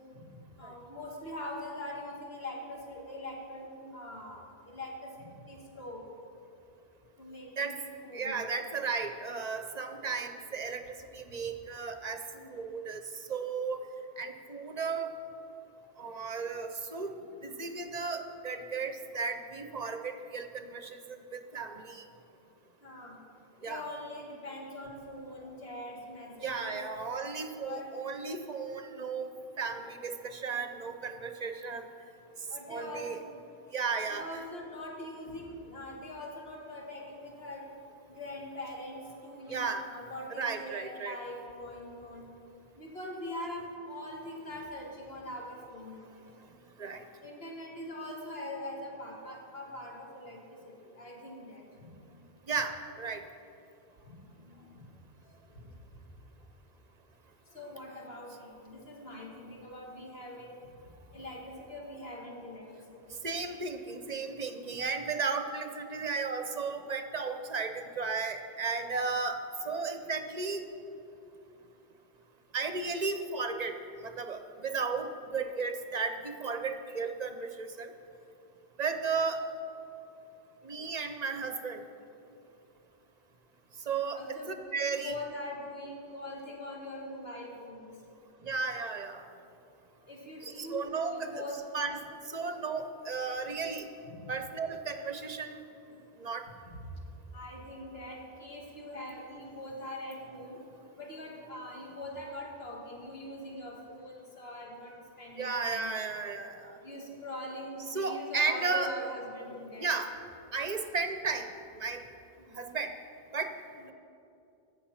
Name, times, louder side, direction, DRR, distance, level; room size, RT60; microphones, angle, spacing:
voice 1, 0.6-6.0 7.2-8.4 12.3-12.6 22.8-23.2 23.6-26.8 27.6-27.9 30.5-30.6 32.5-33.1 34.1-37.6 38.1-42.3 42.8-46.0 47.2-50.4 51.0-52.2 54.0-54.7 55.5-55.6 57.5-60.5 61.1-62.6 63.1-63.3 84.1-87.9 90.1-91.6 94.1-94.3 95.9-96.0 97.3-100.6 101.0-105.9 106.8-109.9 112.5-112.6, left 1 dB, 75° left, -2 dB, 2.2 m, -42 dB
voice 2, 8.1-10.8 11.1-12.2 12.5-13.0 13.3-13.8 14.2-15.1 16.0-22.0 23.6-23.8 26.4-29.3 29.6-31.9 32.7-33.2 33.7-34.4 39.5-39.9 40.3-41.1 46.8-47.0 52.5-53.2 63.2-69.4 69.6-70.6 72.5-73.8 74.0-77.9 78.8-79.4 80.6-81.8 83.9-84.2 84.5-85.1 88.4-89.2 90.4-91.4 91.7-92.0 92.3-93.9 94.3-95.6 96.2-96.5 105.4-106.8 107.9-108.9 109.8-110.1 110.5-111.5 111.8-112.0 112.5-112.9 113.3-113.5, right 4 dB, 45° right, 7 dB, 0.7 m, -34 dB
15.5 x 6.8 x 5.7 m, 2.7 s
omnidirectional pair, 1.0 m